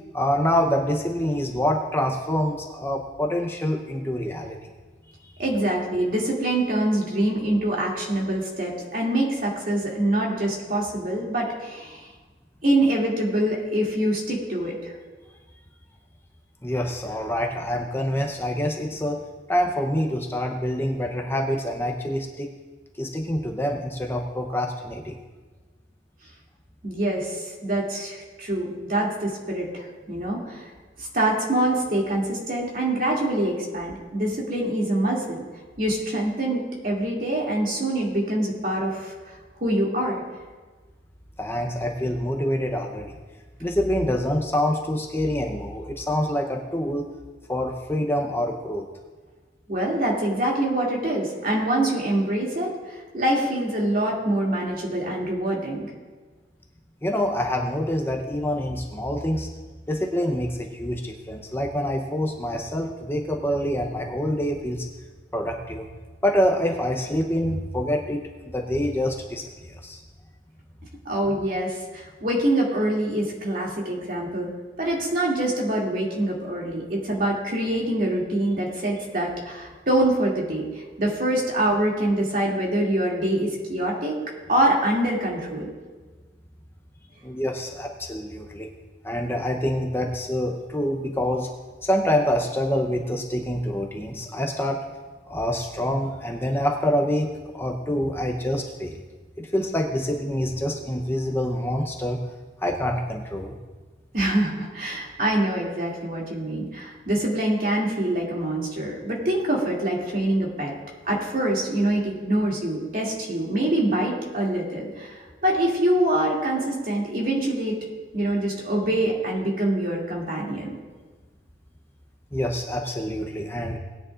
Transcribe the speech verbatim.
Uh, now, the discipline is what transforms a potential into reality. Exactly. Discipline turns dream into actionable steps and makes success not just possible but inevitable if you stick to it. Yes, all right. I am convinced. I guess it's a time for me to start building better habits and actually stick sticking to them instead of procrastinating. Yes, that's true. That's the spirit, you know. Start small, stay consistent, and gradually expand. Discipline is a muscle. You strengthen it every day, and soon it becomes a part of who you are. Thanks, I feel motivated already. Discipline doesn't sound too scary anymore. It sounds like a tool for freedom or growth. Well, that's exactly what it is. And once you embrace it, life feels a lot more manageable and rewarding. You know, I have noticed that even in small things, discipline makes a huge difference. Like when I force myself to wake up early and my whole day feels productive. But uh, if I sleep in, forget it, the day just disappears. Oh, yes, waking up early is classic example. But it's not just about waking up early. It's about creating a routine that sets that tone for the day. The first hour can decide whether your day is chaotic or under control. Yes, absolutely. And I think that's uh, true because sometimes I struggle with uh, sticking to routines. I start uh, strong and then after a week or two, I just fail. It feels like discipline is just invisible monster I can't control. I know exactly what you mean. Discipline can feel like a monster, but think of it like training a pet. At first, you know, it ignores you, tests you, maybe bite a little. But if you are consistent, eventually it, you know, just obey and become your companion. Yes, absolutely. And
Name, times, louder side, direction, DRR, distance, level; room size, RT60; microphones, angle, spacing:
voice 1, 0.1-4.6 16.6-19.2 19.5-22.5 23.0-25.2 41.4-43.2 43.6-47.1 47.5-48.9 57.0-59.5 59.9-64.9 65.3-65.9 66.2-70.0 87.2-88.7 89.0-91.5 91.8-94.8 95.3-99.0 99.4-102.2 102.6-103.5 122.3-123.8, equal, 15° left, 2 dB, 0.8 m, -26 dB
voice 2, 5.4-12.1 12.6-14.9 26.8-30.7 31.0-35.4 35.8-39.1 39.6-40.2 49.7-55.9 71.0-74.5 74.8-84.2 84.5-85.7 104.1-110.7 111.0-117.8 118.1-120.7, right 1 dB, 50° right, -3 dB, 2.6 m, -25 dB
19.5 x 9.6 x 2.5 m, 1.3 s
head